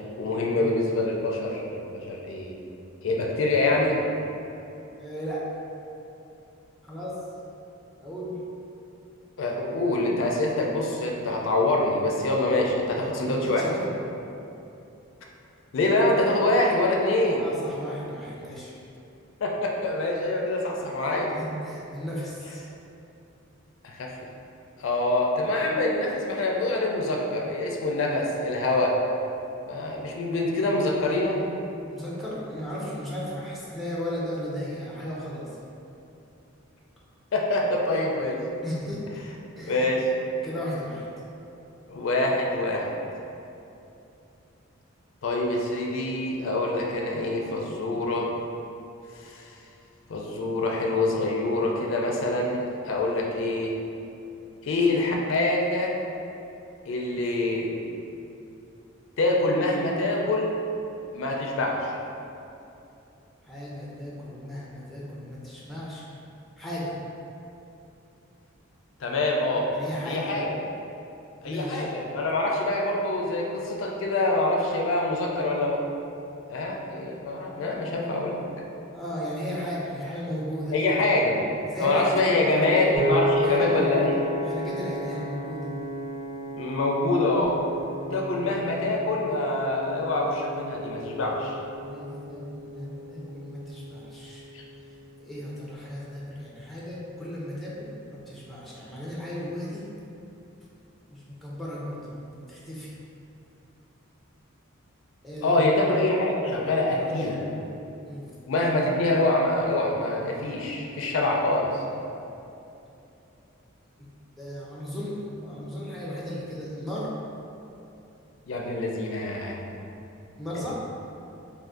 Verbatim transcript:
ومهمة بالنسبة للبشر. البشر ايه؟ هي بكتيريا يعني؟ آه لا. خلاص. اقول. آه، قول انت اسئلتك. بص انت هتعورني بس يلا ماشي، انت هتاخد سندوتش واحد. شكل. ليه بقى؟ انت هتاخد واحد ولا اه اتنين؟ صح، واحد واحد ماشي. ماشي ايوه كده، صح صح معايا. النفس. اخف. اه تمام، النفس ما احنا بنقول عليه مذكر، اسمه النفس، الهواء. مش من كده مذكرينه. مسكر ما اعرفش، مش عارف، احس ده ولا ده ولا ده، هي حاجه وخلاص. طيب ماشي. ماشي. كده واحد واحد. واحد واحد. طيب يا سيدي اقول لك انا ايه فزوره. فزوره حلوه صغيره كده، مثلا اقول لك ايه. ايه الحاجه اللي تاكل مهما تاكل ما تشبعش؟ حاجه تاكل مهما تاكل ما تشبعش. حاجه. تمام يعني اه، هي اي حاجه. حاجه. اي ماشي. حاجه، ما انا ما اعرفش بقى برضه زي قصتك كده، ما اعرفش بقى مذكر ولا م- ها إيه، ما أعرف- لا مش هينفع اقول لك. اه يعني هي حاجه، هي حاجه موجوده. هي حاجه، زي ما ما اعرفش احنا بقى كده هي جماد، ما اعرفش هي احنا جماد ولا لا ايه. احنا كده لقيناها موجوده. موجوده اه. تاكل مهما تاكل، ما اوعى وشك منها دي، ما تشبعش. حاجه تاكل مهما تاكل ما تشبعش. ايه يا ترى؟ حاجه تاكل يعني حاجه كل ما تاكل ما بتشبعش، يعني معناه ان الحاجه جواها دي مش بتكبرك برضه، بتختفي. اه آه. هي تاكل اي حاجه شغاله اكيله، مم. ومهما تديها جوع ما جوع ما فيش فيش شبع خالص. ده على ما اظن، على ما اظن الحاجه الوحيده اللي كده النار. يا ابن اللذينه. النار صح.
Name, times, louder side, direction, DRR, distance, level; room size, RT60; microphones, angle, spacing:
voice 1, 0.2-2.6 3.0-4.0 9.4-13.7 15.7-17.4 19.4-21.3 23.8-24.1 24.8-29.0 29.7-31.4 37.3-38.4 39.7-40.0 41.9-43.0 45.2-48.3 49.2-49.5 50.1-53.7 54.6-55.9 56.9-57.7 59.2-60.5 61.1-61.9 69.0-69.7 70.0-70.5 71.4-75.8 76.5-78.4 80.7-81.4 81.8-84.2 86.6-87.6 88.1-91.6 94.5-94.6 105.4-107.4 108.5-111.7 118.5-119.6, left 2 dB, 65° left, 0 dB, 0.4 m, -25 dB
voice 2, 5.0-5.4 6.8-7.2 8.0-8.4 13.1-14.0 17.4-18.7 21.4-22.7 31.9-35.5 38.6-39.2 39.5-39.9 40.4-41.0 63.4-66.1 66.6-66.9 69.7-70.2 71.4-71.9 78.9-80.7 81.0-81.1 81.7-82.9 83.4-84.1 84.4-85.7 91.8-94.4 95.2-99.8 101.1-102.9 105.2-105.6 106.9-107.5 108.0-108.3 111.9-112.0 114.0-114.1 114.4-117.1 120.4-120.7, equal, ahead, -7 dB, 0.5 m, -35 dB
Piano, 82.9-95.2, left 1 dB, 35° right, 0.7 m, -33 dB
2.5 x 2.4 x 3.6 m, 2.8 s
head